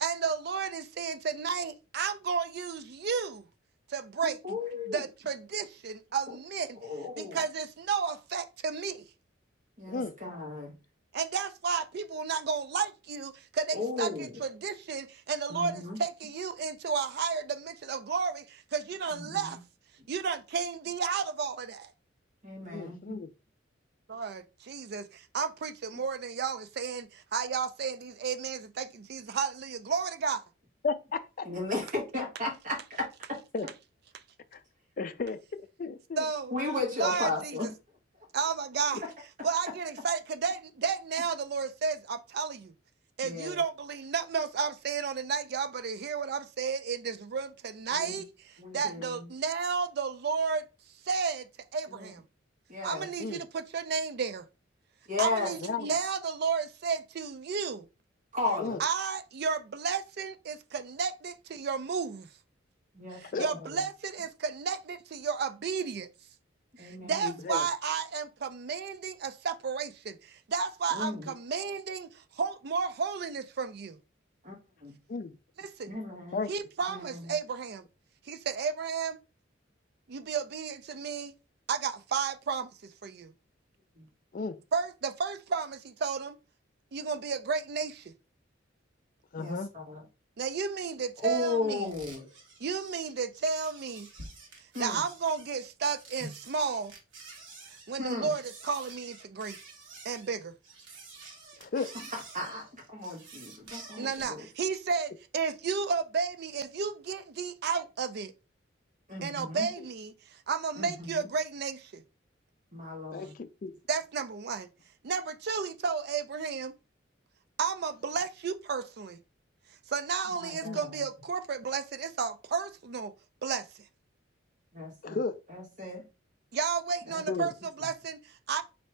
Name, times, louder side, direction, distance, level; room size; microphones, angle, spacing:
voice 1, 0.0-3.4 3.9-4.4 4.9-6.8 7.2-9.0 11.1-19.6 20.1-21.9 24.1-30.4 36.2-36.5 37.0-37.6 38.3-39.0 39.4-42.7 43.2-48.3 48.7-50.6 51.1-52.2 52.8-54.5 55.2-57.9 58.8-62.3 63.4-66.1 66.8-74.0 75.6-75.9 76.5-77.8 78.3-79.2 80.1-81.3 81.7-83.3 84.7-86.4 86.9-88.1 90.4-91.9 92.6-94.1 94.8-96.9 97.9-99.6 100.0-100.5 104.0-108.3 109.2-112.0 113.9-114.7 115.0-116.7 117.6-119.2 119.9-123.1 123.4-123.7 126.5-128.6, right 5 dB, 55° right, 0.4 m, -32 dB
voice 2, 4.4-5.0 6.3-6.4 6.8-7.4 9.8-10.7 13.7-14.4 15.5-16.0 19.1-19.6 22.4-23.2 31.4-33.1 36.5-37.7 43.2-43.6 47.9-48.2 48.6-49.3 51.9-52.2 52.7-53.1 55.1-55.5 58.3-58.8 62.9-63.8 66.8-67.4 70.9-71.3 74.4-74.6 74.8-74.9 75.9-76.5 76.9-77.4 84.0-84.1 89.4-90.1 91.2-92.2 94.7-95.0 98.0-98.3 101.7-104.5 109.1-109.7 110.7-111.3 112.7-113.3 120.3-121.0 124.7-125.2 125.5-126.0 127.1-127.5, left 3 dB, 40° right, 1.5 m, -35 dB
voice 3, 22.6-23.3 30.8-31.5 33.5-33.7 34.5-34.6 35.0-36.2 53.2-53.4 55.6-55.9 58.6-58.8 63.3-63.5 67.2-67.7 75.1-75.4 76.3-76.5 84.3-84.6 89.3-89.7 101.6-101.9 113.1-113.7 120.6-120.8 125.0-125.4 127.3-127.5, left 4 dB, 45° left, 0.4 m, -34 dB
sound 1, 91.8-104.4, right 3 dB, 80° right, 1.3 m, -49 dB
3.2 x 2.7 x 4.4 m
head